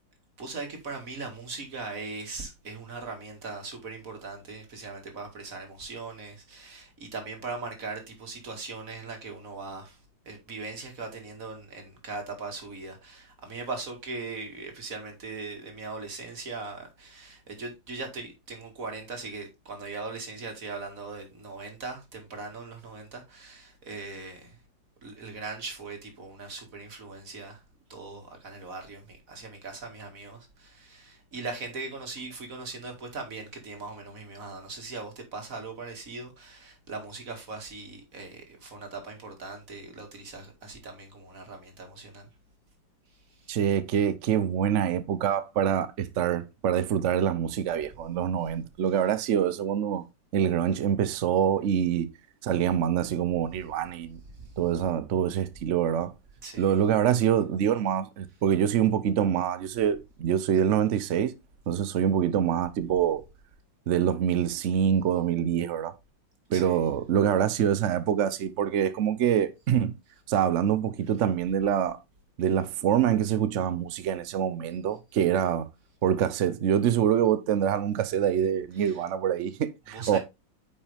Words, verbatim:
Vos sabés que para mí la música es, es una herramienta súper importante, especialmente para expresar emociones y también para marcar tipo situaciones en las que uno va, eh, vivencias que va teniendo en, en cada etapa de su vida. A mí me pasó que, especialmente de, de mi adolescencia, eh, yo, yo ya estoy, tengo cuarenta, así que cuando llegué a adolescencia estoy hablando de noventa, temprano en los noventa. eh, el grunge fue tipo una super influencia, todo acá en el barrio, en mi- hacia mi casa, mis amigos. Y la gente que conocí, fui conociendo después también, que tiene más o menos mi misma edad. No sé si a vos te pasa algo parecido. La música fue así, eh, fue una etapa importante, la utilizas así también como una herramienta emocional. Che, qué, qué buena época para estar, para disfrutar de la música, viejo, en los noventa. Lo que habrá sido eso cuando el grunge empezó y salían bandas así como Nirvana y todo, esa, todo ese estilo, ¿verdad? Sí, Lo, lo que habrá sido, digo más, eh, porque yo soy un poquito más, yo soy, yo soy del noventa y seis, entonces soy un poquito más tipo del dos mil cinco, dos mil diez, ¿verdad? sí, Pero lo que habrá sido esa época, sí, porque es como que, o sea, hablando un poquito también de la, de la forma en que se escuchaba música en ese momento, que era por cassette. Yo estoy seguro que vos tendrás algún cassette ahí de Nirvana por ahí. vos sabés, o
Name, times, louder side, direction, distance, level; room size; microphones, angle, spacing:
voice 1, 0.4-10.0 10.3-24.6 25.0-27.6 27.9-42.3 43.4-43.6 54.4-54.5 56.4-56.7 66.5-66.8 78.8-79.0 79.9-80.2, right 3 dB, 45° right, 2.5 m, -40 dB
voice 2, 43.5-50.0 50.3-52.1 52.4-54.2 54.6-56.1 56.6-61.3 61.7-63.2 63.9-65.9 66.5-70.0 70.3-72.0 72.4-75.7 76.0-80.2, right 9 dB, 65° right, 0.7 m, -25 dB
9.6 x 5.4 x 3.4 m
omnidirectional pair, 2.0 m